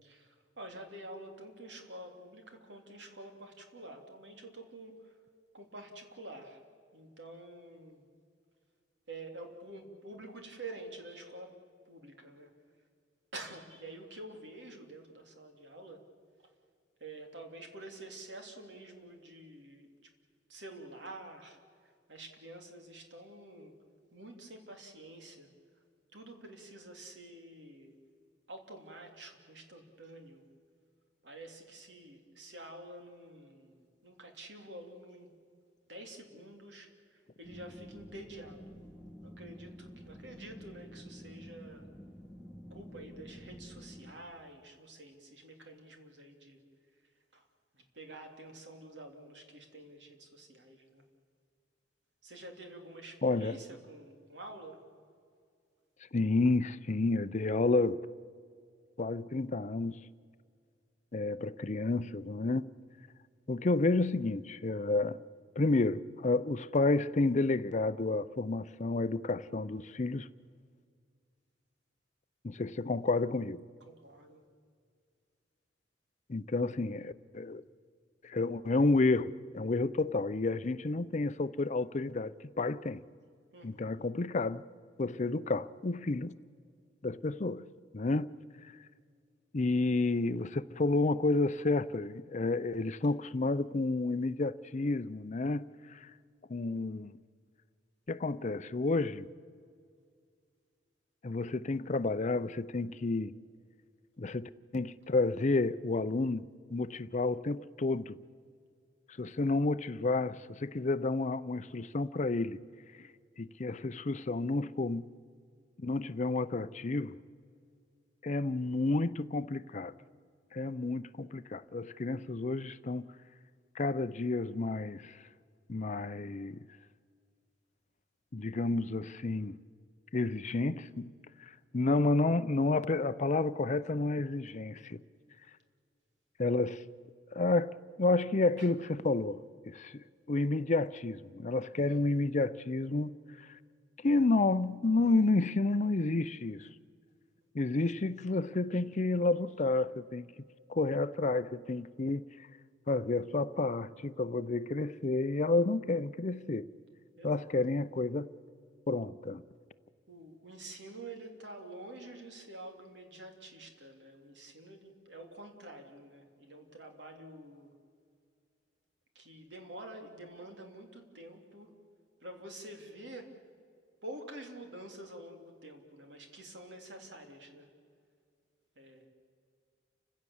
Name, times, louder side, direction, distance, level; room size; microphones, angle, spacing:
voice 1, 0.0-5.1 5.5-6.6 6.9-8.1 9.1-11.6 11.9-12.5 13.3-16.0 17.0-19.9 20.5-23.7 24.1-25.5 26.1-28.0 28.5-30.5 31.2-35.3 35.9-38.8 39.2-41.9 42.7-46.6 47.3-47.5 47.7-51.0 52.2-54.8 73.8-74.4 83.5-83.9 138.6-138.7 141.9-142.2 157.2-157.5 160.1-167.7 169.1-171.7 172.2-173.3 174.0-177.7 178.8-179.1, right 1 dB, 70° right, 3.0 m, -48 dB
sound 1, 37.4-44.1, equal, 10° right, 1.7 m, -50 dB
voice 2, 53.2-53.5 56.1-58.1 59.0-60.0 61.1-62.7 63.5-65.2 65.6-70.3 72.4-73.6 76.3-77.6 78.2-83.0 83.6-84.6 85.0-86.4 87.0-87.6 87.9-88.3 88.6-88.7 89.5-96.1 96.5-97.1 98.1-99.3 101.2-103.3 104.2-106.5 106.7-108.2 109.2-112.6 113.0-113.1 113.4-115.0 115.8-117.2 118.2-119.9 120.5-123.1 123.8-125.2 125.7-126.6 128.3-129.6 130.1-131.1 131.4-135.0 136.4-136.8 137.3-139.4 139.7-143.1 143.4-143.6 144.0-146.7 147.5-150.3 150.7-152.2 152.9-156.7 157.2-158.3 158.9-159.4, left 3 dB, 40° left, 0.6 m, -30 dB
29.5 x 16.0 x 7.2 m
head